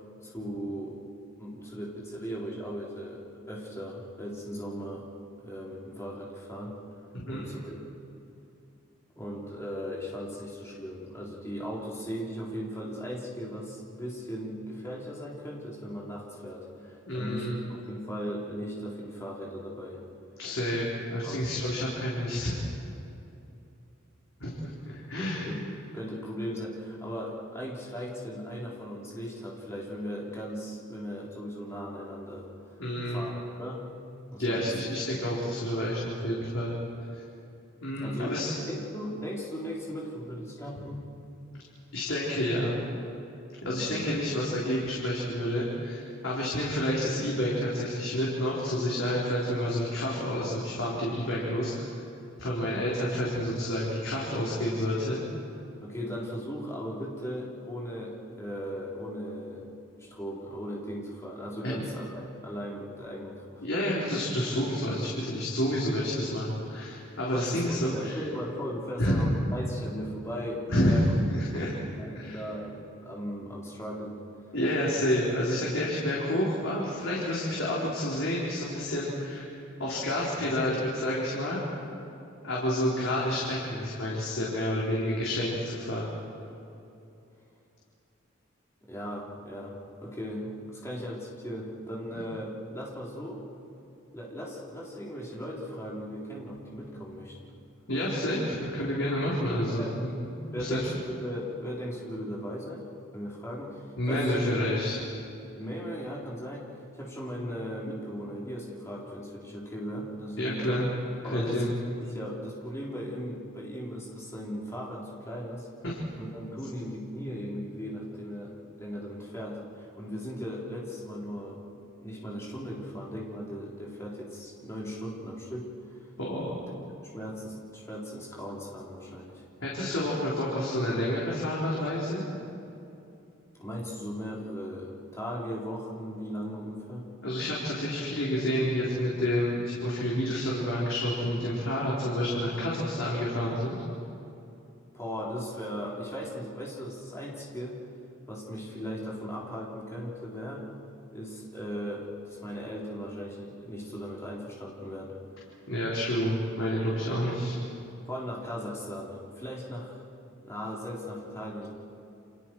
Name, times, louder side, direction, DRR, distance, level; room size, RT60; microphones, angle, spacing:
voice 1, 0.2-1.0 1.4-5.1 5.4-6.8 7.3-7.8 9.2-20.0 21.2-21.5 25.2-25.6 25.9-32.5 33.0-33.9 34.3-34.8 37.9-38.4 38.7-41.1 43.7-44.4 55.8-59.7 60.0-63.6 67.3-71.0 71.5-74.2 80.4-80.8 88.8-93.4 94.1-97.5 99.8-100.0 100.5-102.9 103.1-104.5 105.6-106.7 107.0-110.8 111.2-111.7 112.0-115.7 116.2-121.6 122.0-126.0 127.0-129.4 133.6-137.1 144.9-147.8 148.3-150.7 151.1-155.1 157.1-157.3 158.1-160.0 160.4-161.7, equal, 15° left, -5 dB, 4.1 m, -38 dB
voice 2, 17.1-17.5 20.4-22.6 24.4-25.5 32.8-33.2 34.4-36.8 37.1-37.2 37.8-38.6 41.9-42.8 43.6-52.0 52.4-55.2 61.6-61.8 63.6-68.2 69.0-69.3 70.7-71.8 72.1-72.4 74.5-79.5 79.8-81.6 82.4-86.1 97.9-100.9 104.0-105.0 110.4-110.9 111.3-111.7 115.8-116.0 126.2-126.6 129.6-132.2 137.2-143.8 155.7-157.5, equal, 75° left, -6 dB, 4.1 m, -29 dB
29.5 x 27.5 x 4.7 m, 2.8 s
head